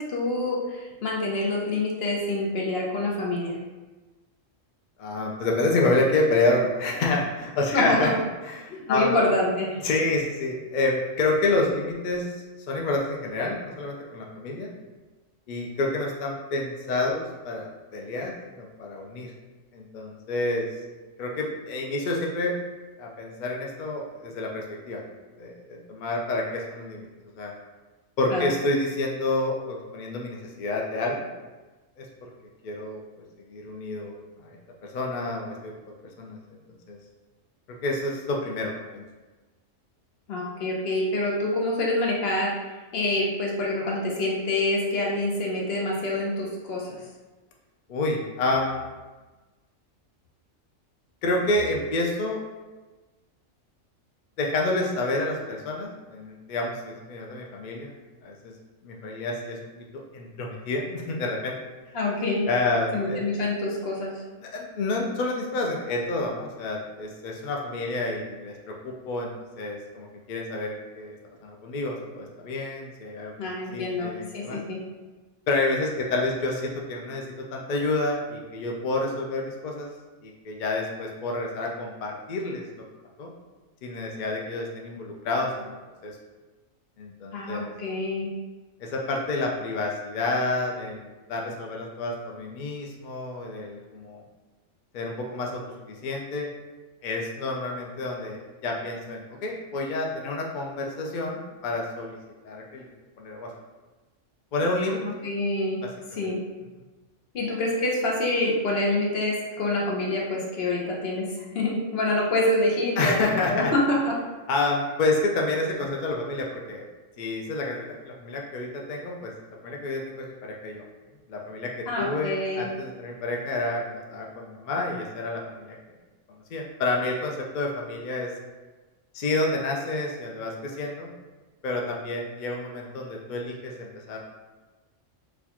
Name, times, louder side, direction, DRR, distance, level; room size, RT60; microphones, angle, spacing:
voice 1, 0.0-3.6 7.7-8.1 8.7-9.8 28.3-28.5 40.3-42.5 42.9-47.0 61.9-62.5 62.9-64.1 73.4-74.8 87.3-88.3 105.2-105.8 106.1-106.4 107.3-114.1 121.9-122.7, left 2 dB, 55° left, -2 dB, 0.9 m, -26 dB
voice 2, 5.0-8.1 8.4-9.1 9.8-14.7 15.5-19.3 19.7-20.7 21.2-22.5 23.0-25.0 25.4-27.1 27.4-27.5 28.2-31.3 32.0-32.3 32.6-33.0 33.5-35.7 36.2-36.4 36.9-37.0 37.8-39.0 47.9-48.9 51.2-52.4 54.4-57.9 58.2-58.5 58.8-59.6 60.1-61.6 62.5-63.2 64.4-74.6 75.5-77.3 77.5-79.9 80.2-82.6 83.2-83.3 83.8-85.8 86.0-86.2 87.0-87.7 88.8-94.2 94.9-95.6 95.9-96.5 97.0-102.2 102.4-102.9 103.2-103.5 104.5-105.2 105.8-106.3 113.0-113.7 114.5-116.8 117.2-119.3 119.6-120.8 121.3-125.8 126.3-128.3 129.1-131.1 131.6-134.2, left 2 dB, 70° left, 0 dB, 0.4 m, -29 dB
4.1 x 2.3 x 2.8 m, 1.2 s
omnidirectional pair, 1.4 m